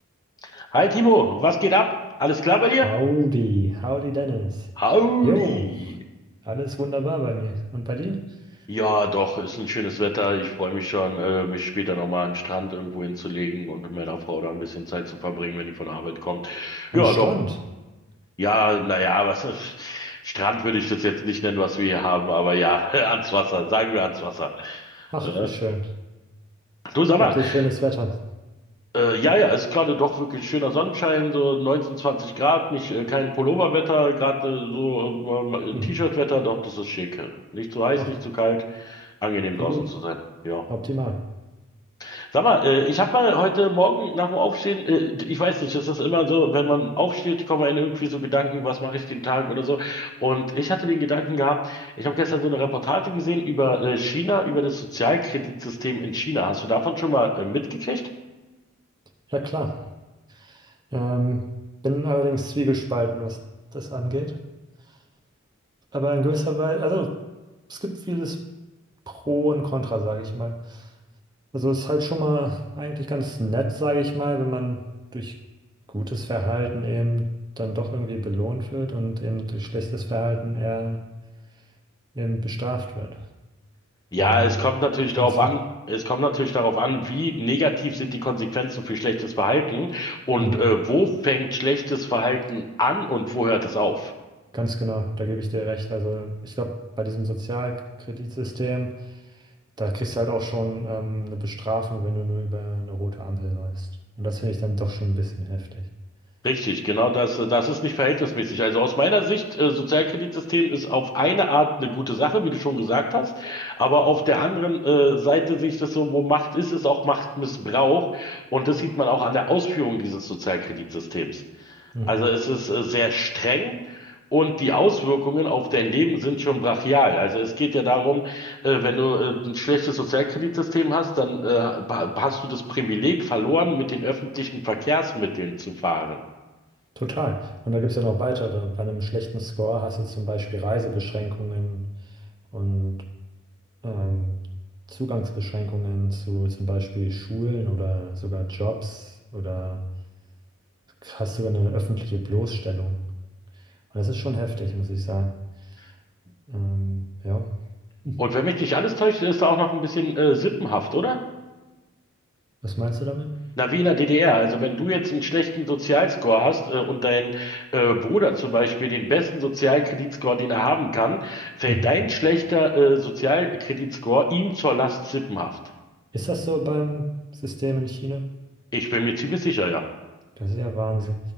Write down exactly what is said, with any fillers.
Hi Timo, was geht ab? Alles klar bei dir? Howdy, howdy Dennis. Jo, Howdy. alles wunderbar bei mir. Und bei dir? Ja, doch, ist ein schönes Wetter. Ich freue mich schon, äh, mich später nochmal an den Strand irgendwo hinzulegen und mit meiner Frau da ein bisschen Zeit zu verbringen, wenn die von der Arbeit kommt. Am Ja, doch. Strand. Ja, naja, was Strand würde ich das jetzt nicht nennen, was wir hier haben, aber ja, ans Wasser, sagen wir ans Wasser. Ach, wie Äh, schön. Du sag mal, Wirklich schönes Wetter. äh, ja, ja, ist gerade doch wirklich schöner Sonnenschein, so neunzehn, zwanzig Grad, nicht äh, kein Pulloverwetter, gerade äh, so äh, Hm. T-Shirt-Wetter, doch, das ist schick. Nicht zu heiß, nicht Ach, zu kalt, angenehm draußen zu gut. sein. Ja. Optimal. Sag mal, äh, ich habe mal heute Morgen nach dem Aufstehen, äh, ich weiß nicht, das ist immer so, wenn man aufsteht, kommen einem irgendwie so Gedanken, was mache ich den Tag oder so. Und ich hatte den Gedanken gehabt, ich habe gestern so eine Reportage gesehen über äh, China, über das Sozialkreditsystem in China. Hast du davon schon mal äh, mitgekriegt? Ja, klar. Ähm, bin allerdings zwiegespalten, was das angeht. Aber in gewisser Weise, also es gibt vieles Pro und Contra, sage ich mal. Also es ist halt schon mal eigentlich ganz nett, sage ich mal, wenn man durch gutes Verhalten eben dann doch irgendwie belohnt wird und eben durch schlechtes Verhalten eher eben bestraft wird. Ja, es kommt Ähm, natürlich darauf also, an, es kommt natürlich darauf an, wie negativ sind die Konsequenzen für schlechtes Verhalten und hm, äh, wo fängt schlechtes Verhalten an und wo hört es auf? ganz genau, da gebe ich dir recht. Also ich glaube, bei diesem Sozialkreditsystem, da kriegst du halt auch schon ähm, eine Bestrafung, wenn du nur über eine rote Ampel läufst. Und das finde ich dann doch schon ein bisschen heftig. Richtig, genau das, das ist nicht verhältnismäßig. Also aus meiner Sicht, äh, Sozialkreditsystem ist auf eine Art eine gute Sache, wie du schon gesagt hast, aber auf der anderen äh, Seite sehe ich das so, wo Macht ist, ist auch Machtmissbrauch und das sieht man auch an der Ausführung dieses Sozialkreditsystems. Also Mhm. es ist äh, sehr streng und die Auswirkungen auf dein Leben sind schon brachial. Also es geht ja darum, äh, wenn du äh, ein schlechtes Sozialkreditsystem hast, dann äh, hast du das Privileg verloren, mit den öffentlichen Verkehrsmitteln zu fahren. Total. Und da gibt es ja noch weitere. Bei einem schlechten Score hast du zum Beispiel Reisebeschränkungen und ähm, Zugangsbeschränkungen zu zum Beispiel Schulen oder sogar Jobs oder hast sogar eine öffentliche Bloßstellung. Und das ist schon heftig, muss ich sagen. Ähm, ja. Und wenn mich nicht alles täuscht, ist da auch noch ein bisschen äh, sippenhaft, oder? Was meinst du damit? Na, wie in der D D R. Also wenn du jetzt einen schlechten Sozialscore hast äh, und dein äh, Bruder zum Beispiel den besten Sozialkreditscore, den er haben kann, fällt dein schlechter äh, Sozialkreditscore ihm zur Last sippenhaft. Ist das so beim System in China? Ich bin mir ziemlich sicher, ja. Das ist ja Wahnsinn.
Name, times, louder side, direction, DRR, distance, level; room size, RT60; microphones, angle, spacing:
voice 1, 0.5-2.9 4.8-5.6 8.7-17.3 18.4-25.5 26.8-27.6 28.9-39.7 40.0-40.1 40.4-40.6 42.0-58.0 84.1-85.6 85.9-94.1 106.4-121.4 122.1-136.2 158.2-161.2 163.6-175.5 178.7-179.9, left 1 dB, 20° left, 4 dB, 0.8 m, -23 dB
voice 2, 2.7-4.7 5.2-6.0 6.4-8.2 16.9-17.6 25.1-25.8 27.2-28.2 35.7-36.0 38.0-38.1 39.6-39.9 40.7-41.2 59.3-59.8 60.3-61.5 61.8-63.4 63.7-64.4 65.9-67.1 67.7-68.4 69.1-70.9 71.5-74.8 75.1-75.3 75.9-81.1 82.1-83.2 84.2-84.5 85.2-85.5 90.4-90.6 94.5-99.2 99.8-103.9 104.2-105.8 121.9-122.2 137.0-141.8 142.1-142.2 142.5-143.0 143.8-144.4 144.9-149.8 151.0-153.0 153.9-155.4 156.5-157.5 158.0-158.2 162.6-163.4 171.7-171.9 176.1-178.3 180.4-181.2, right 1 dB, 20° right, 4 dB, 0.7 m, -26 dB
13.0 x 4.4 x 5.3 m, 1.1 s
head